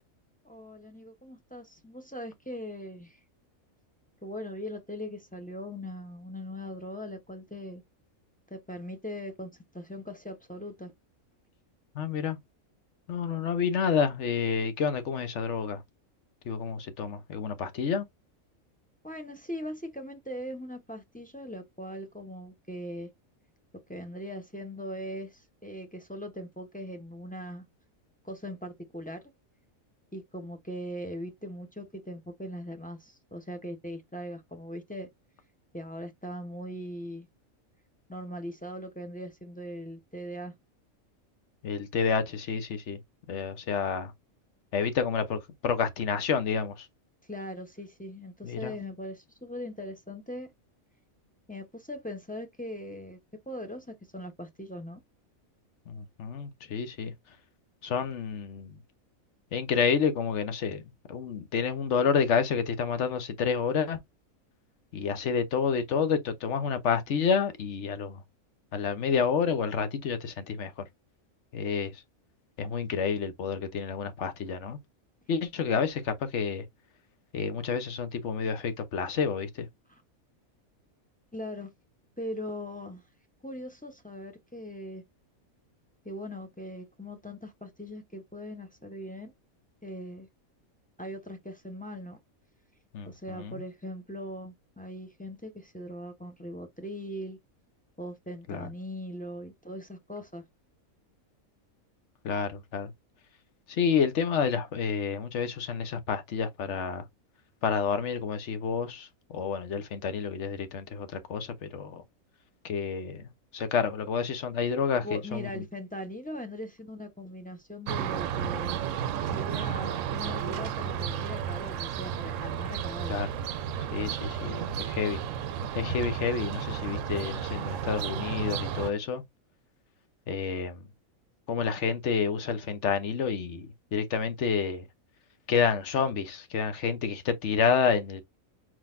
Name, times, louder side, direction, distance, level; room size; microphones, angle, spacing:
voice 1, 0.4-3.2 4.2-7.8 8.5-10.9 19.0-23.1 23.9-27.6 28.2-29.2 30.1-35.1 35.7-37.3 38.1-40.5 47.3-50.5 51.5-53.2 53.5-55.0 81.3-81.7 82.2-83.0 83.4-85.0 86.0-89.3 89.8-90.3 91.0-92.2 93.0-97.4 98.0-100.4 115.0-118.8 119.3-123.2, equal, 10° left, 0.7 m, -40 dB
voice 2, 11.9-12.4 13.1-15.8 16.4-18.1 41.6-43.0 43.3-44.1 44.7-46.9 48.4-48.7 55.9-57.1 57.8-58.8 59.5-60.8 61.1-64.0 64.9-68.2 68.7-70.8 71.5-72.0 72.6-74.8 75.3-76.6 77.3-79.7 92.9-93.6 98.5-98.7 102.2-102.9 103.7-107.0 107.6-112.0 112.6-115.6 123.1-123.3 123.9-125.2 125.7-129.2 130.3-130.9 131.5-134.9 135.5-138.2, left 6 dB, 60° left, 1.1 m, -29 dB
sound 1, 117.9-128.9, right 9 dB, 70° right, 0.9 m, -33 dB
4.8 x 3.9 x 2.5 m
omnidirectional pair, 1.4 m